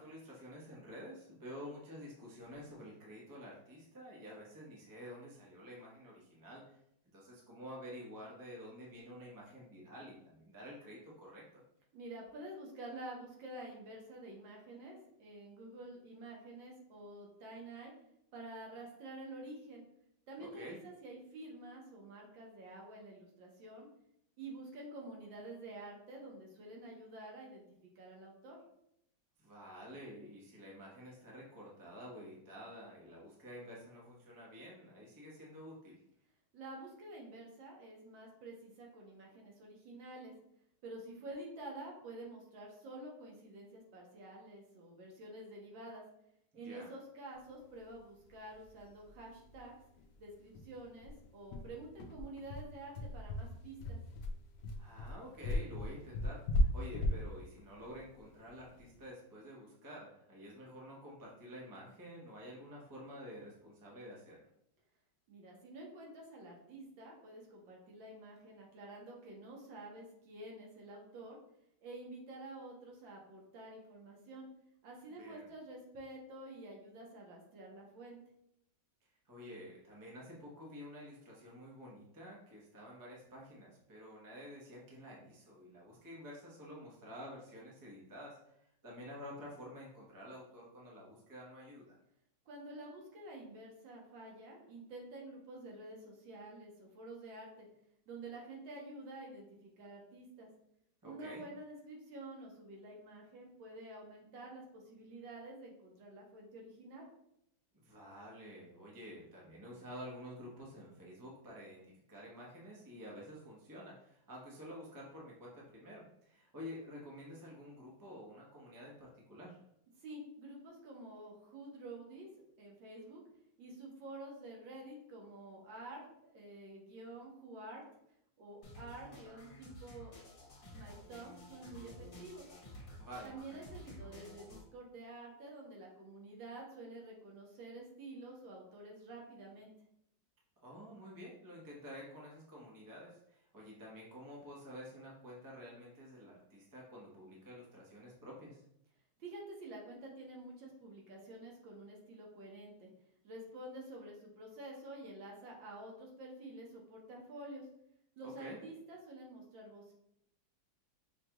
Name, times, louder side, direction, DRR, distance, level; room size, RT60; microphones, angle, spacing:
voice 1, 0.0-6.8 7.1-11.6 20.4-20.8 29.4-36.0 46.5-46.9 54.8-64.4 75.2-75.5 79.2-88.6 88.8-92.0 101.0-101.4 107.7-119.6 133.0-133.3 140.6-148.6 158.2-158.6, equal, 20° right, -4 dB, 0.5 m, -50 dB
voice 2, 11.9-17.9 18.3-19.8 20.3-23.9 24.4-27.6 28.0-28.6 36.5-40.3 40.8-46.0 46.5-49.8 50.2-54.0 65.3-71.4 71.8-74.5 74.8-78.2 92.5-97.7 98.1-100.5 101.0-107.1 120.0-122.3 122.6-123.2 123.6-127.8 128.4-130.1 130.7-132.5 133.2-139.7 149.2-152.9 153.2-157.7 158.2-159.9, right 2 dB, 80° right, -1 dB, 1.7 m, -49 dB
Descending Stairs (from cupboard), 48.6-48.7 49.0-49.1 49.5-49.6 50.0-50.1 50.5-59.0, left 1 dB, 75° left, 0.9 m, -36 dB
sound 1, 128.6-134.6, left 1 dB, 50° left, 1.4 m, -52 dB
5.7 x 2.3 x 2.9 m, 0.76 s
omnidirectional pair, 2.0 m